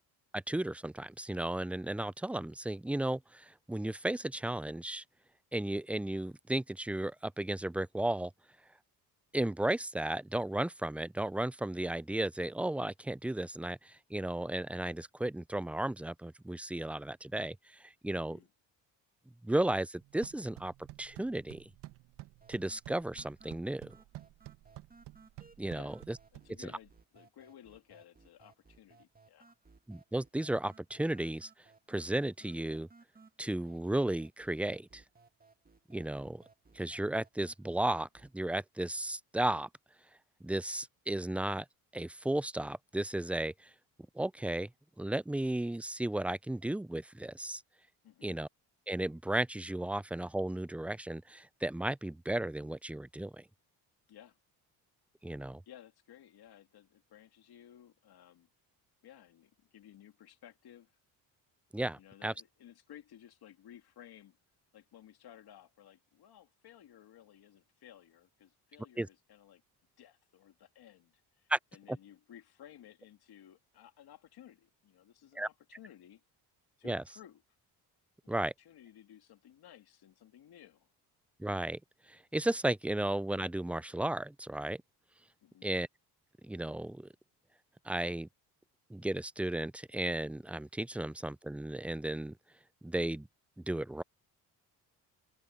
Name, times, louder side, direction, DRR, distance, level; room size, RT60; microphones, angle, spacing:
voice 1, 0.3-5.0 5.5-8.3 9.3-18.4 19.4-20.7 21.0-21.7 22.5-24.0 25.6-26.2 26.6-26.7 29.9-31.5 31.9-32.9 33.4-35.0 35.9-36.4 36.7-39.7 40.4-41.7 41.9-43.7 44.2-44.7 45.0-47.6 48.2-48.5 48.9-53.4 55.2-55.6 61.7-62.3 69.0-69.1 71.5-71.6 71.9-72.0 75.4-75.5 76.8-77.0 78.3-78.5 81.4-81.8 82.1-84.8 85.6-85.9 86.4-87.1 87.8-88.3 88.9-92.3 92.8-93.3 93.6-94.0, right 1 dB, 5° right, 0.3 m, -34 dB
voice 2, 18.1-18.5 25.7-26.0 26.3-29.5 48.0-48.4 54.1-54.4 55.7-58.5 59.0-60.9 62.0-64.4 64.7-69.6 70.0-76.2 76.8-77.4 78.2-80.9 85.4-85.8, left 11 dB, 65° left, 2.4 m, -57 dB
sound 1, 20.0-27.0, right 17 dB, 85° right, 2.0 m, -52 dB
sound 2, 22.4-38.4, right 4 dB, 20° right, 2.2 m, -62 dB
open air
cardioid pair, 85°, 42 cm